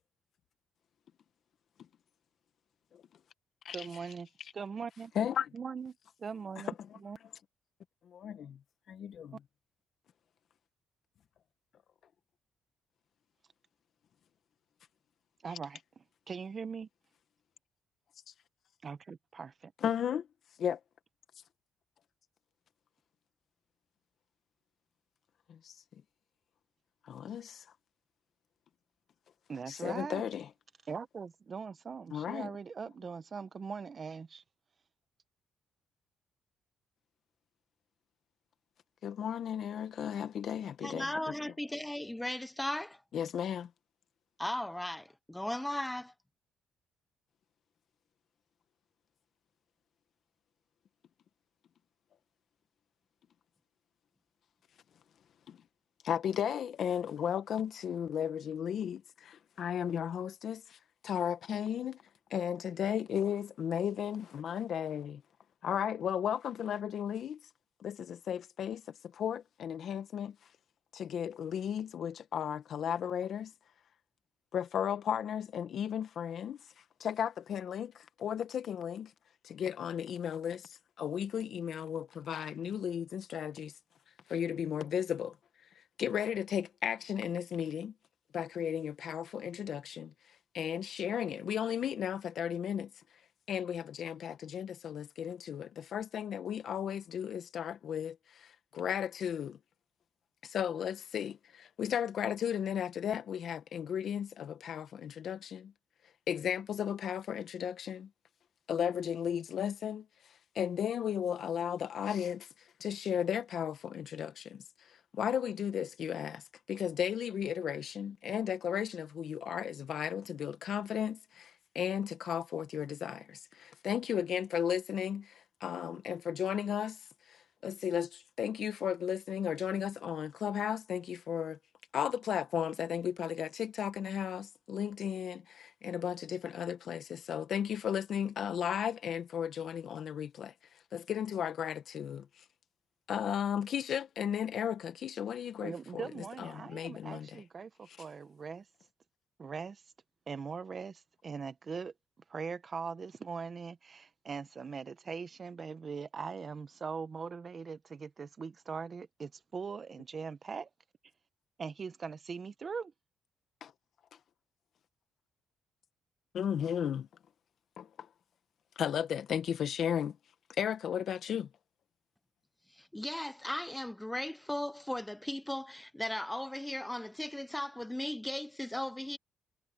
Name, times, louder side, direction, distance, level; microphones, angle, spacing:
voice 1, 3.7-4.3 4.5-5.1 5.5-6.7 7.0-7.2 15.4-15.8 16.3-16.9 18.8-19.7 29.5-30.3 30.9-34.4 145.6-148.6 149.4-149.8 150.3-151.9 152.3-160.7 161.6-162.9, right 5 dB, 40° right, 1.4 m, -41 dB
voice 2, 5.2-5.5 6.6-6.9 8.0-8.6 8.9-9.4 19.8-20.3 20.6-20.8 25.5-25.8 27.0-27.6 29.7-30.5 32.1-32.6 39.0-41.3 43.1-43.7 55.5-55.6 56.0-62.0 62.3-65.2 65.6-67.4 67.8-70.4 70.9-73.5 74.5-76.6 77.0-79.1 79.4-83.7 84.3-85.4 86.0-87.9 88.3-90.1 90.5-92.9 93.5-99.6 100.4-105.7 106.3-108.1 108.7-112.5 112.8-131.6 131.9-140.5 140.9-142.4 143.1-147.4 147.9-148.0 163.6-163.7 166.3-167.1 167.8-168.1 168.8-170.2 170.6-171.5, left 9 dB, 65° left, 1.8 m, -35 dB
voice 3, 40.8-43.0 44.4-46.1 172.8-179.2, left 1 dB, 5° left, 0.8 m, -37 dB
cardioid pair, 90°, 0 cm